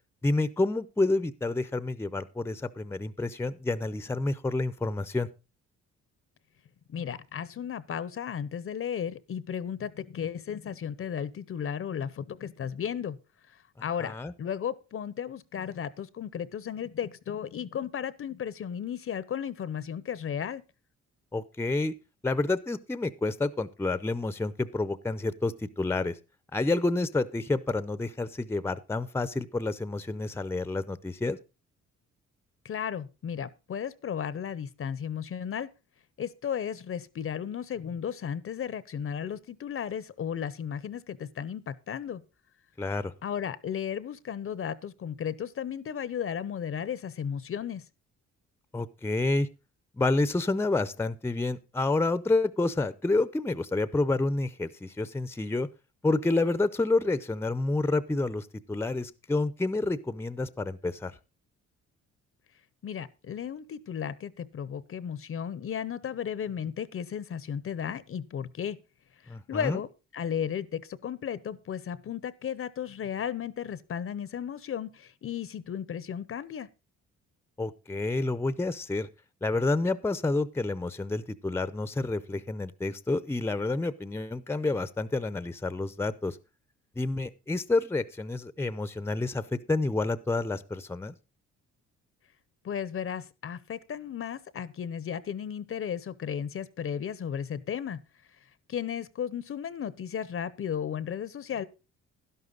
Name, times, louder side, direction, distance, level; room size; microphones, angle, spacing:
voice 1, 0.2-5.3 14.0-14.3 21.3-21.9 22.2-26.2 26.5-31.4 42.8-43.1 48.7-49.5 50.0-55.7 56.0-61.2 69.3-69.8 77.6-79.1 79.4-86.4 87.0-91.1, left 2 dB, 10° left, 0.6 m, -29 dB
voice 2, 6.9-13.2 13.5-20.6 32.6-35.7 36.2-42.2 43.2-47.8 62.8-68.8 69.2-69.9 70.1-76.7 92.6-98.0 98.7-101.6, left 8 dB, 45° left, 0.7 m, -34 dB
11.5 x 11.0 x 3.8 m
cardioid pair, 90°, 30 cm